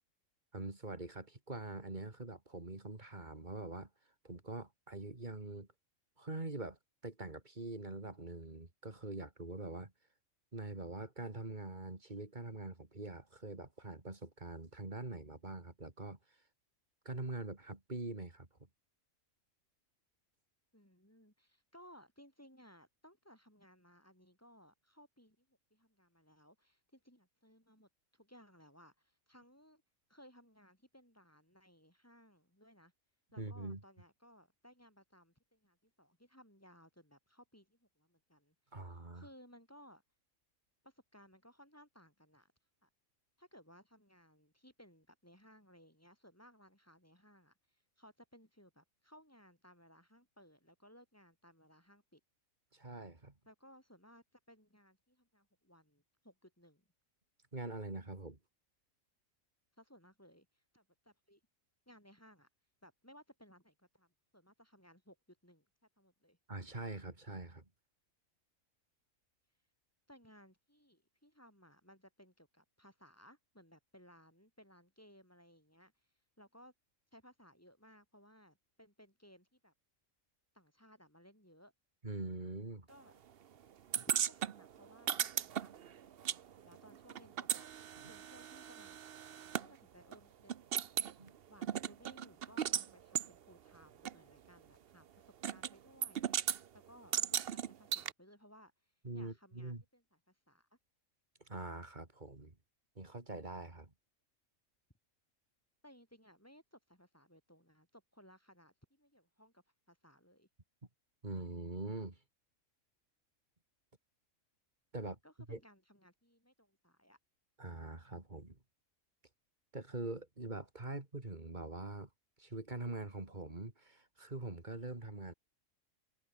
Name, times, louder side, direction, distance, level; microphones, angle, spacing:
voice 1, 0.5-3.9 4.2-5.7 6.2-6.8 7.0-9.9 10.5-16.2 17.0-18.5 33.4-33.8 38.7-39.3 52.7-53.3 57.5-58.4 66.5-67.7 82.0-82.9 84.0-84.1 91.2-91.4 99.0-99.8 101.5-102.6 103.0-103.9 111.2-112.2 114.9-115.2 115.5-115.6 117.6-118.6 119.7-122.1 122.4-125.3, right 2 dB, 35° right, 3.0 m, -44 dB
voice 2, 20.7-29.8 30.1-32.9 33.3-40.0 40.8-42.5 42.8-42.9 43.4-52.2 53.4-56.9 59.8-61.4 61.8-62.5 62.8-65.7 66.0-66.4 70.1-75.9 76.4-76.7 77.1-79.7 80.5-81.7 82.9-83.2 84.1-87.7 88.1-90.9 91.5-96.4 96.7-100.7 105.8-110.5 115.2-117.2, equal, 10° left, 6.9 m, -62 dB
sound 1, 83.9-86.4 86.7-89.7 90.1-90.2 90.5-91.1 91.6-92.9 93.2-93.3 94.1-94.2 95.4-95.7 96.0-96.6 97.1-98.1, right 9 dB, 50° right, 0.9 m, -36 dB
omnidirectional pair, 1.4 m